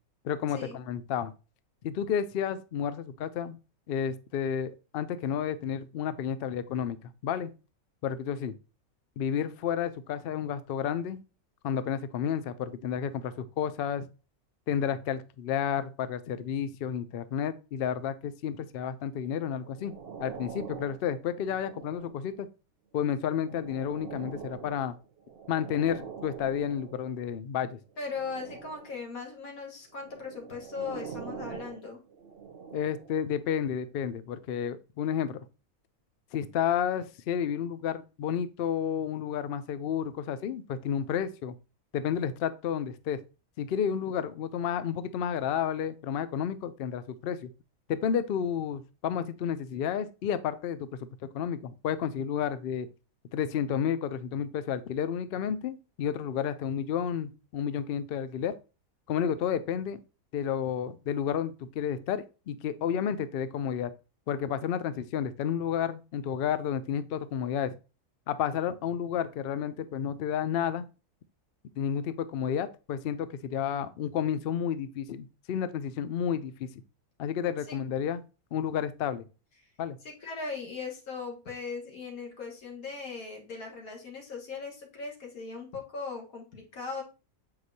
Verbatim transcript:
Pero como te Sí, comentaba, si tú que decías mudarse a su casa, este, antes que no debe tener una pequeña estabilidad económica, ¿vale? Pero repito sí, vivir fuera de su casa es un gasto grande cuando apenas se comienza, porque tendrás que comprar sus cosas, tendrás que alquilar, pagar servicios, internet, y la verdad que siempre se da bastante dinero en algo así. Al principio, claro, usted, después que ya vaya comprando sus cositas, pues mensualmente el dinero únicamente será para mantener su estadía en el lugar donde vayas. pero así como que más o menos cuánto presupuesto estamos hablando. Este, depende, depende, porque un ejemplo, si estás, si quieres vivir en un lugar bonito, un lugar más seguro, cosas así, pues tiene un precio. Depende del estrato donde estés. Si quieres vivir en un lugar un poquito más, un poquito más agradable, pero más económico, tendrá su precio. Depende de tus, vamos a decir, tus necesidades y aparte de tu presupuesto económico. Puedes conseguir lugares de trescientos mil, cuatrocientos mil pesos de alquiler únicamente y otros lugares hasta un millón, un millón quinientos de alquiler. Como digo, todo depende de lo, del lugar donde tú quieres estar y que obviamente te dé comodidad. Porque para hacer una transición de estar en un lugar, en tu hogar, donde tienes todas tus comodidades, a pasar a un lugar que realmente pues, no te da nada, ningún tipo de comodidad, pues siento que sería un comienzo muy difícil, sí, una transición muy difícil. Así que te Sí, recomendaría un lugar estable, ¿vale? sí, claro, y, y esto, pues, y en el cuestión de, de las relaciones sociales, ¿tú crees que sería un poco complicado?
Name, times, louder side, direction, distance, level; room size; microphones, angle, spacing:
voice 1, 0.2-1.3 1.8-3.6 3.9-7.5 8.0-8.6 9.2-11.2 11.6-14.1 14.7-19.9 20.2-22.5 22.9-25.0 25.5-27.8 32.7-35.4 36.3-41.5 41.9-43.2 43.6-47.5 47.9-51.0 51.3-52.9 53.3-58.6 59.1-60.0 60.3-63.9 64.3-67.7 68.3-70.9 71.8-76.7 77.2-78.2 78.5-79.2 79.8-80.0, left 8 dB, 85° left, 0.5 m, -31 dB
sound 1, 19.3-22.4 23.0-27.2 27.9-29.1 29.9-33.3 33.9-34.1, right 6 dB, 55° right, 0.7 m, -44 dB
voice 2, 28.0-32.0 77.7-77.8 80.0-87.0, left 4 dB, 65° left, 1.9 m, -39 dB
7.6 x 4.8 x 2.7 m
omnidirectional pair, 1.6 m